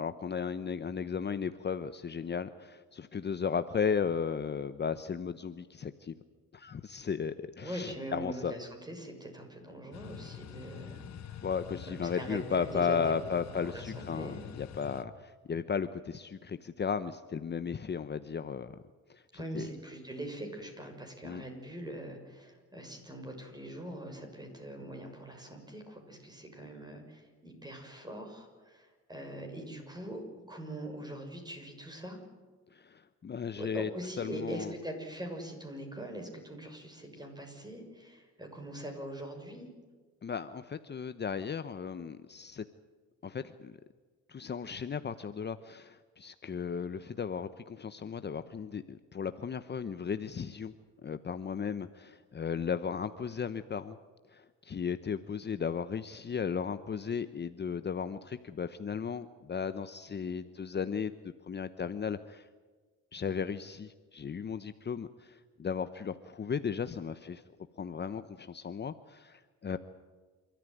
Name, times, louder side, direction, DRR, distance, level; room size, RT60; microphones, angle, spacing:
voice 1, 0.0-6.1 6.5-8.5 11.4-18.8 19.1-19.7 21.2-21.4 32.7-33.9 34.2-34.7 40.2-42.6 43.2-43.8 44.3-50.7 51.0-54.0 54.3-62.5 63.1-67.4 67.8-69.8, left 6 dB, 35° left, 11 dB, 0.9 m, -35 dB
voice 2, 7.6-11.5 11.9-13.0 13.6-14.4 19.3-32.2 33.6-39.7, right 1 dB, 15° right, 4 dB, 6.7 m, -42 dB
sound 1, 9.9-15.0, left 9 dB, 65° left, 1.4 m, -46 dB
28.5 x 13.5 x 9.3 m, 1.4 s
cardioid pair, 90°, 30 cm